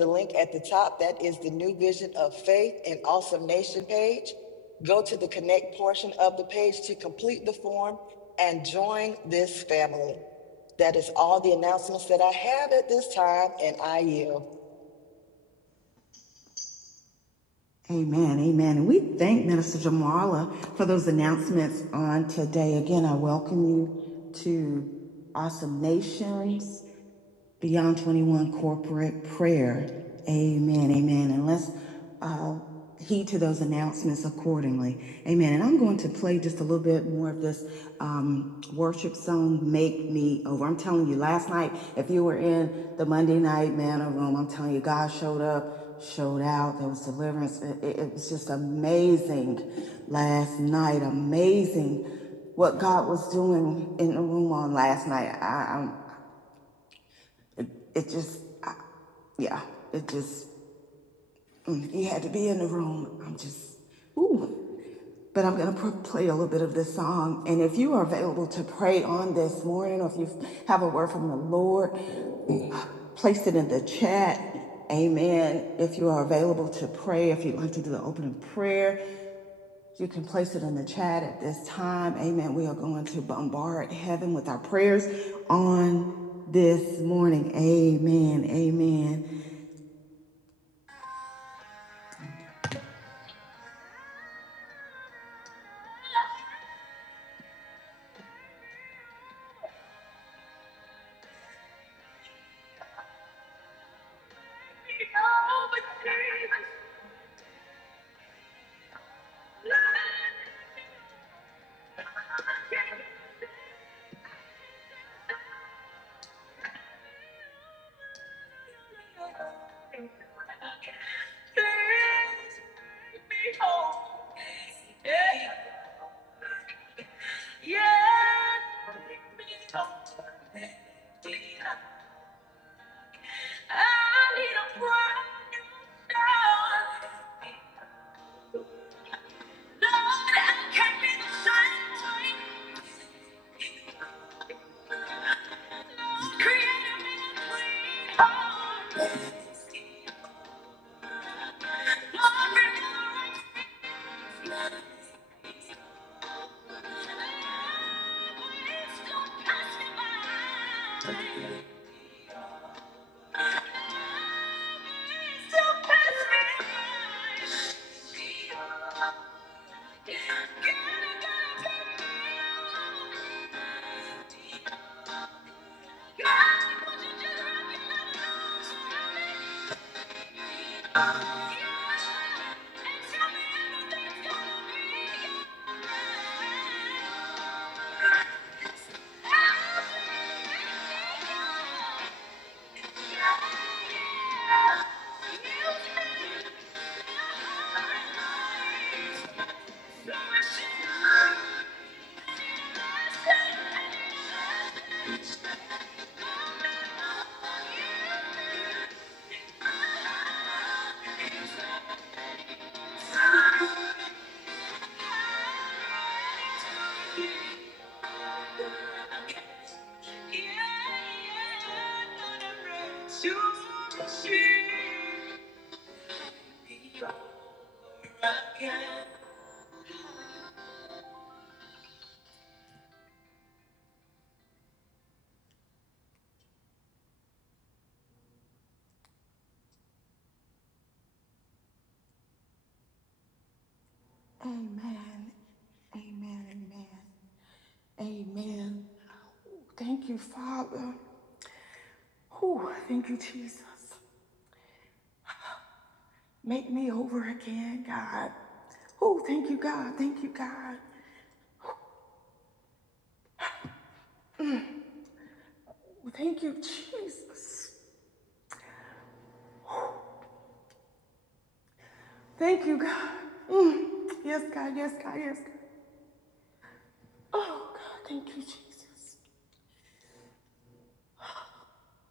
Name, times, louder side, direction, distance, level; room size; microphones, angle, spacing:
voice 1, 0.0-4.2 4.8-8.0 8.4-10.2 10.8-14.4, left 11 dB, 55° left, 0.6 m, -25 dB
voice 2, 16.1-17.0 49.9-50.2 61.5-61.7 72.1-73.1, left 2 dB, 20° left, 1.5 m, -36 dB
voice 3, 17.8-23.9 24.3-24.9 25.3-26.7 27.6-29.9 30.3-32.6 33.0-45.7 46.0-49.6 50.1-52.3 52.6-56.2 57.1-57.2 57.6-57.7 57.9-58.4 58.6-58.8 59.4-60.4 61.6-63.7 64.2-64.5 65.3-72.2 72.7-72.8 73.2-74.4 74.9-79.2 80.0-86.1 86.5-89.6 90.9-132.3 132.6-155.2 155.4-232.4 244.4-245.3 245.9-247.1 248.0-249.2 249.5-251.0 251.4-251.9 252.3-253.7 255.3-255.6 256.4-258.3 259.0-260.8 261.6-261.7 263.4-263.7 264.4-264.7 266.1-267.7 268.6-269.0 269.6-270.1 271.8-273.8 274.2-275.4 276.6-276.7 277.3-278.6 281.2-281.5, right 1 dB, ahead, 0.6 m, -29 dB
18.0 x 18.0 x 3.4 m
cardioid pair, 65°, 49 cm